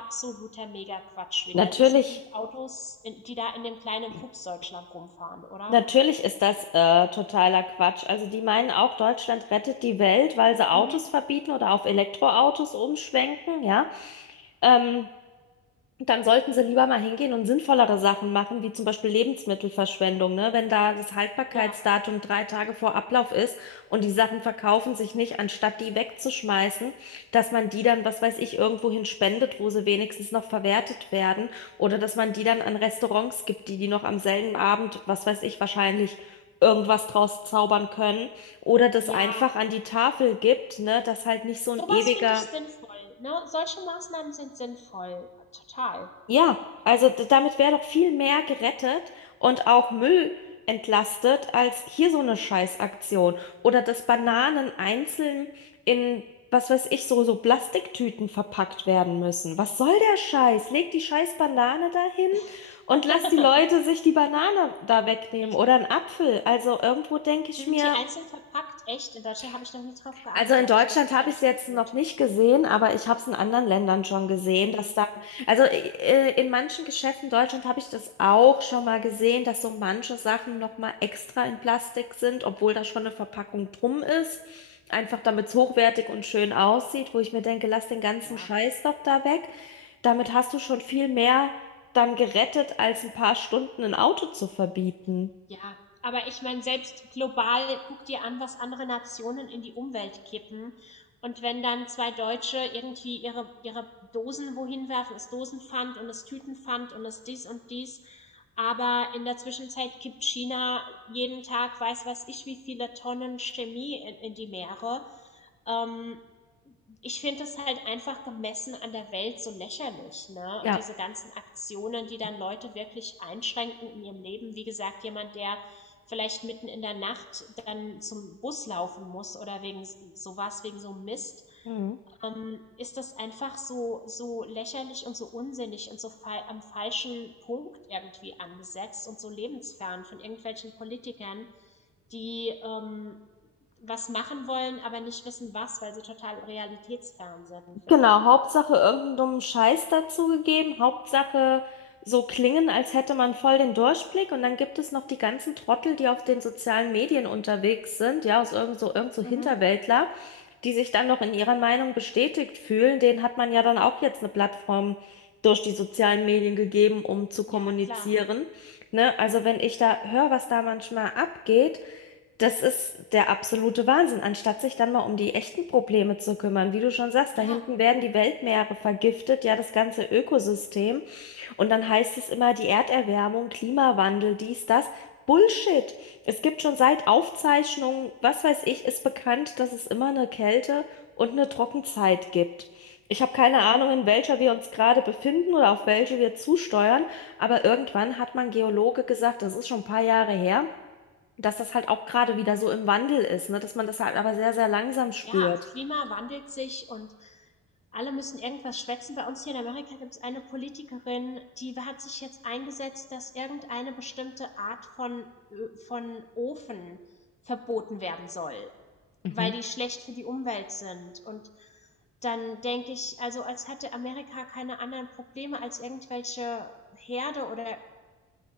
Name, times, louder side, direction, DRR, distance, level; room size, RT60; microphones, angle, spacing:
voice 1, 0.0-5.8 10.7-11.0 21.5-21.8 39.0-39.5 41.8-45.3 45.5-46.1 62.3-63.5 65.4-65.5 67.6-70.7 71.7-71.8 74.6-74.9 88.2-88.5 95.5-95.8 96.0-103.9 104.1-115.1 115.3-116.2 116.7-131.7 132.2-141.5 142.1-143.2 143.8-148.1 159.2-159.5 167.5-168.1 177.4-177.6 193.6-193.8 205.2-207.4 207.9-217.0 217.5-218.7 219.3-221.7 222.2-225.1 225.3-227.8, left 3 dB, 20° left, 8 dB, 1.5 m, -35 dB
voice 2, 1.5-2.2 5.7-15.1 16.1-42.4 46.3-46.6 46.9-50.3 50.7-56.2 56.5-68.0 69.4-69.5 70.2-91.5 91.9-95.3 120.6-120.8 131.7-132.0 147.9-172.1 172.4-192.5 192.8-200.7 201.4-205.6 219.2-219.5, left 10 dB, 50° left, 11 dB, 0.6 m, -24 dB
17.5 x 14.5 x 5.5 m, 1.4 s
cardioid pair, 90°, 30 cm